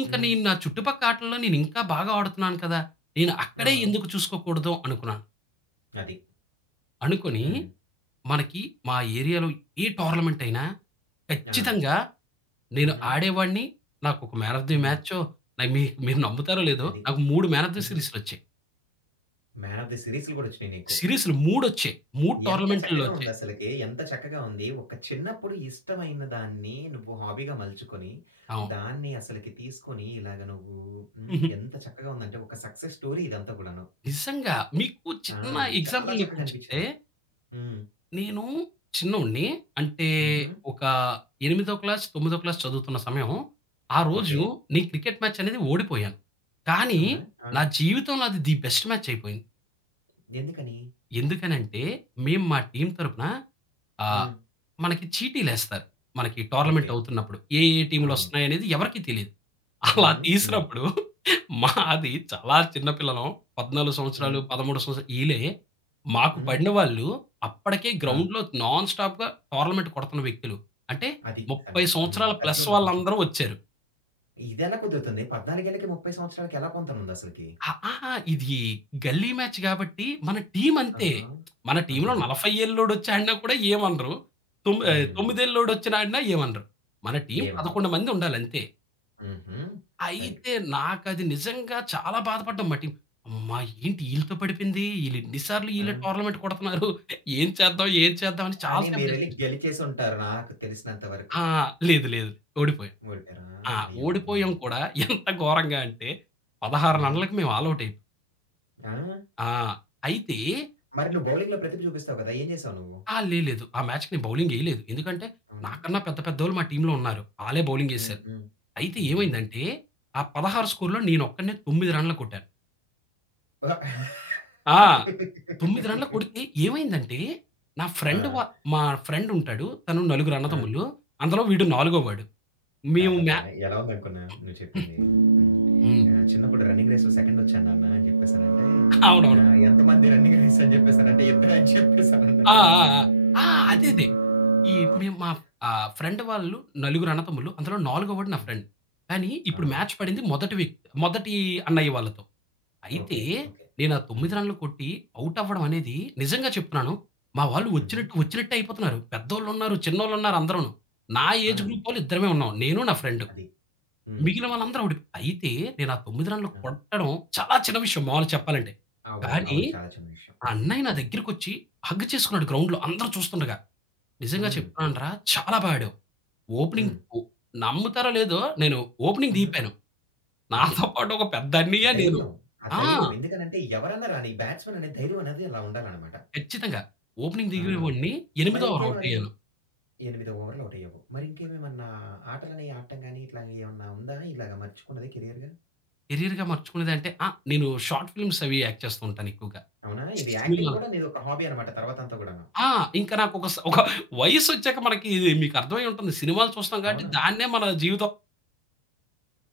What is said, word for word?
ఇంక హ్మ్. నేను నా చుట్టుపక్క ఆటల్లో నేనింకా బాగా ఆడుతున్నాను కదా! నేను అక్కడే అవును. ఎందుకు చూసుకోకూడదు అనుకున్నాను. అది. అనుకోని హ్మ్. మనకి మా ఏరియాలో ఏ టోర్నమెంట్ అయినా ఆ! ఖచ్చితంగా నేను హుహు. ఆడేవాడిని. నాకొక మ్యాన్ ఆఫ్ ది హ్మ్. మ్యాచో నాకు మీ మీరు నమ్ముతారో లేదో అది. నాకు మూడు మ్యాన్ ఆఫ్ ది హుహు. సీరీస్‌లొచ్చాయి. మ్యాన్ ఆఫ్ ది సీరీస్‌లు కూడా వచ్చినాయి నీకు. సీరీస్‌లు మూడొచ్చాయి. మూడు ఎంత టోర్నమెంట్‌లలో చక్కగా వచ్చాయి. ఉందసలకి. ఎంత చక్కగా ఉంది. ఒక చిన్నప్పుడు ఇష్టమైన దాన్ని నువ్వు హాబీగా మలుచుకొని, అవును. దాన్ని అసలకి తీసుకొని ఇలాగ నువ్వు హ్మ్. హుహు. ఎంత చక్కగా ఉందంటే ఒక సక్సెస్ స్టోరీ ఇదంతా కూడాను. నిజంగా. మీకు ఆ! చిన్న చాలా ఎగ్జాంపుల్ నీకు చక్కగా చెప్తే, అనిపించింది. హ్మ్. నేను చిన్నోడిని. అంటే హుహు. ఒక ఎనిమిదో క్లాస్, తొమ్మిదో క్లాస్ చదువుతున్న సమయం. ఆ రోజు ఓకే. నేను క్రికెట్ మ్యాచ్ అనేది ఓడిపోయాను. కానీ అవునా? ఆ! నా జీవితంలో అది ది బెస్ట్ మ్యాచ్ అయిపోయింది. ఎందుకని? ఎందుకనంటే మేము మా టీమ్ తరపున ఆహ్, హ్మ్. మనకి చీటీలేస్తారు. మనకి టోర్నమెంట్ ఓకే. అవుతున్నప్పుడు. ఏ ఏ అవును. టీమ్‌లొస్తున్నాయనేది ఎవరికీ తెలీదు. అలా హుహు. హ్మ్. తీసినప్పుడు మాది చాలా చిన్న పిల్లలం. పద్నాలుగు సంవత్సరాలు, హ్మ్. పదమూడు సంవత్సరాలు ఈలే. మాకు హ్మ్. పడిన వాళ్ళు అప్పటికే ఆ! గ్రౌండ్‌లో నాన్ స్టాప్‌గా టోర్నమెంట్ కొడుతున్న వ్యక్తులు. అంటే అది ముప్పై సంగతి. హ్మ్. సంవత్సరాల ప్లస్ పెద్దోళ్ళు కొంచెం. వాళ్ళందరూ వచ్చారు. ఇదెలా కుదురుతుంది? పద్నాలుగు ఏళ్ళకి, ముప్పై సంవత్సరాలకి ఎలా పొంతనుందసలకి? అ అహా! ఇది గల్లీ మ్యాచ్ గాబట్టి మన టీమ్ అంతే. ఆహా! మన టీమ్‌లో అంతేనా? నలభై ఏళ్లోడొచ్చి ఆడినా కూడా ఏమనరు. తొమ్ ఆహ్, హ్మ్. తొమ్మిది ఏళ్లోడొచ్చిన ఆడినా ఏమనరు. మన టీమ్ ఏమనరు. పదకొండు మంది ఉండాలంతే. హుహు. అది. అయితే నాకది నిజంగా చాలా బాధపడ్డాం మా టీమ్. అమ్మా! ఏంటి ఈళ్ళతో పడిపోయింది. ఈళ్ళు ఎన్ని సార్లు ఈళ్ళే ఆ! టోర్నమెంట్ కొడుతున్నారు. ఏం చేద్దాం? ఏం చేద్దాం? అని చాలా కానీ సేపు మీరెళ్లి డిస్కషన్. గెలిచేసుంటారు నాకు తెలిసినంత వరకు. ఆ! లేదు లేదు. ఓడిపోయాం. ఓడిపోయారా? ఆ! అయ్య బాబోయ్! ఓడిపోయాం కూడా ఎంత ఘోరంగా అంటే పదహారు హ్మ్. రన్‌లకి మేము ఆల్ ఔట్ అయిపోయాం. ఆ! ఆ! అయితే మరి నువ్వు బౌలింగ్‌లో ప్రతిభ చూపిస్తావు కదా! ఏం చేసావు నువ్వు? ఆ! లే లేదు. ఆ మ్యాచ్‌కి నేను బౌలింగ్ ఎయలేదు. ఎందుకంటే అవునా? నాకన్నా పెద్ద పెద్దోళ్ళు మా టీమ్‌లో ఉన్నారు. ఆళ్ళే బౌలింగ్ హ్మ్. ఎసారు. హ్మ్. అయితే హుహు. ఏమైందంటే ఆ పదహారు స్కోర్‌లో నేనొక్కడినే తొమ్మిది రన్‌లు కొట్టాను. ఆ! తొమ్మిది రన్‌లు కొడితే ఏమైందంటే నా ఫ్రెండ్ ఆ! వా మా ఫ్రెండ్ ఉంటాడు. తను నలుగురు ఆ! అన్నదమ్ములు. అందులో వీడు నాలుగో వాడు. మేము మ్యా కాదబ్బా! ఎలా ఉందనుకున్నా నువ్వు చెప్పింది. హ్మ్. హ్మ్. ఆహ్, చిన్నప్పుడు రన్నింగ్ రేస్‌లో సెకండొచ్చాను నాన్న అని చెప్పేసనంటే, అవునవును. ఆహ్, ఎంతమంది రన్నింగ్ రేస్ అని చెప్పేసనంటే, ఇద్దరే అని ఆ! చెప్పేసనన్నట్టుగా ఆ! ఆ! ఉంది. ఆ! అదే అదే. ఈ మేము మా ఆహ్, ఫ్రెండ్ వాళ్ళు నలుగురు అన్నదమ్ములు. అందులో నాలుగో వాడు నా హ్మ్. ఫ్రెండ్. కానీ ఇప్పుడు అవునా? మ్యాచ్ పడింది మొదటి వ్యక్తి మొదటి అన్నయ్య వాళ్ళతో. అయితే ఓకే. ఓకే. నేను ఆ తొమ్మిది హ్మ్. రన్‌లు కొట్టి ఔట్ అవ్వడం అనేది నిజంగా చెప్తున్నాను. మా వాళ్ళు హుహు. వచ్చినట్టు వచ్చినట్టే అయిపోతున్నారు. పెద్దోళ్ళున్నారు, చిన్నోళ్ళున్నారు అందరూను. నా ఆ! ఏజ్ గ్రూప్ వాళ్ళు ఇద్దరమే ఉన్నాం. నేను నా ఫ్రెండ్. అది. హ్మ్. మిగిలిన వాళ్ళందరూ ఔట్. అయితే నేను ఆ తొమ్మిది రన్‌లు ఆ! కొట్టడం చాలా చిన్న విషయం మామూలుగా చెప్పాలంటే. అవును. కానీ అవును. చాలా చిన్న విషయం. ఆ హ్మ్. అన్నయ్య నా దగ్గరికొచ్చి హగ్ చేసుకున్నాడు గ్రౌండ్‌లో అందరూ చూస్తుండగా. నిజంగా హ్మ్. చెప్తున్నానురా చాలా బా ఆడావు. ఓపెనింగ్ హ్మ్. ఒ నమ్ముతారో లేదో నేను ఓపెనింగ్ హుహు. దిగిపోయాను. అది. నాతో పాటు ఒక పెద్ద అన్నయ్య నేను. ధైర్యం. ఆ ఆ! ధైర్యం ఎందుకనంటే ఎవరన్నా రాని బ్యాట్స్‌మన్ అనే ధైర్యం అనేది అలా ఉండాలనమాట. ఖచ్చితంగా. ఓపెనింగ్ ఆ! దిగినవాడిని మరి ఎనిమిదో ఓవర్ ఇంకేం ఔట్ మరి అయ్యాను. ఎనిమిది ఓవర్‌లో ఔట్ అయ్యావు. మరి ఇంకేమేమన్నా ఆటలని ఆడటం గాని ఇట్లా ఏమన్నా ఉందా? ఇలాగ మలుచుకున్నది కెరియర్‌గా? కెరియర్‌గా మార్చుకునేదంటే ఆ! నేను షార్ట్ ఫిల్మ్స్ అవి యాక్ట్ చేస్తూ ఉంటాను ఎక్కువగా. అవునా? ఇది యాక్టింగ్ సినిమా కూడా నీదొక హాబీ అనమాట తర్వాతంతా కూడాను. ఆ! ఇంకా నాకొక స ఒక వయసొచ్చాక మనకి ఇది మీకు అర్థమై ఉంటుంది. సినిమాలు చూస్తాం కాబట్టి అవును. దాన్నే మన జీవితం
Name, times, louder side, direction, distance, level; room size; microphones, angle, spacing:
voice 1, 0.0-2.8 3.2-5.2 7.0-7.6 8.2-10.8 11.3-12.1 12.7-13.7 14.0-15.3 15.6-18.4 20.9-23.1 28.5-28.7 31.3-31.5 34.1-36.3 36.7-36.9 38.1-38.6 38.9-43.4 43.9-46.1 46.7-47.2 47.5-49.4 51.1-53.4 54.0-54.3 54.8-55.8 56.1-59.3 59.8-60.9 61.2-65.5 66.0-70.6 70.9-71.2 71.5-73.5 77.6-81.2 81.6-84.2 84.6-86.6 87.0-88.7 90.0-92.9 93.3-97.0 97.3-99.2 101.3-102.9 103.6-106.2 106.6-107.9 109.4-109.8 110.0-110.7 113.1-115.3 115.6-118.2 118.8-119.8 120.1-122.4 124.7-125.0 125.6-127.4 127.8-130.9 131.2-132.2 132.8-133.4 134.7-134.9 135.8-136.1 138.9-139.4 142.4-143.1 143.3-144.1 144.6-148.6 149.1-150.7 150.9-152.1 152.8-153.5 153.8-157.0 157.3-160.7 161.1-163.3 164.2-168.7 169.2-169.7 170.4-173.6 174.2-175.9 176.5-177.2 177.5-179.7 180.5-182.2 182.7-183.1 186.3-186.8 187.2-189.3 196.1-199.5 200.5-200.8 202.5-208.1, left 1 dB, 10° left, 0.6 m, -25 dB
voice 2, 3.6-3.9 5.9-6.2 7.4-7.7 11.4-11.7 12.8-13.2 14.7-15.0 16.8-17.0 17.7-18.1 19.5-21.0 22.4-33.9 35.3-36.9 37.5-37.8 40.2-40.6 44.1-44.5 46.9-47.6 50.3-50.9 54.1-54.4 56.6-56.9 58.0-58.3 59.9-60.6 64.2-64.5 66.3-66.6 68.0-68.3 71.2-72.9 74.4-77.5 80.9-81.4 81.9-82.4 84.8-85.3 87.3-87.8 89.2-89.8 90.2-90.4 95.8-96.1 98.6-101.4 103.0-104.6 106.9-107.2 108.8-109.2 110.9-113.0 115.5-115.8 117.9-118.5 119.0-119.4 123.6-124.6 125.5-125.6 125.9-126.2 128.1-128.4 130.4-130.7 133.0-135.1 135.4-138.9 139.3-143.1 143.7-144.1 144.9-145.2 148.4-148.5 149.5-149.9 152.9-153.2 154.1-154.3 157.8-158.1 161.5-161.7 163.4-163.5 164.1-164.3 166.5-166.7 169.0-170.7 174.3-174.7 176.7-177.0 179.3-179.6 180.5-180.6 181.9-182.3 182.6-186.2 187.5-187.9 188.5-189.2 190.0-195.5 199.8-202.5 206.8-207.2, left 1 dB, 90° right, 0.9 m, -33 dB
sound 1, 135.0-145.0, right 4 dB, 70° right, 0.4 m, -19 dB
3.1 x 2.1 x 2.9 m
figure-of-eight pair, 90°, 0 cm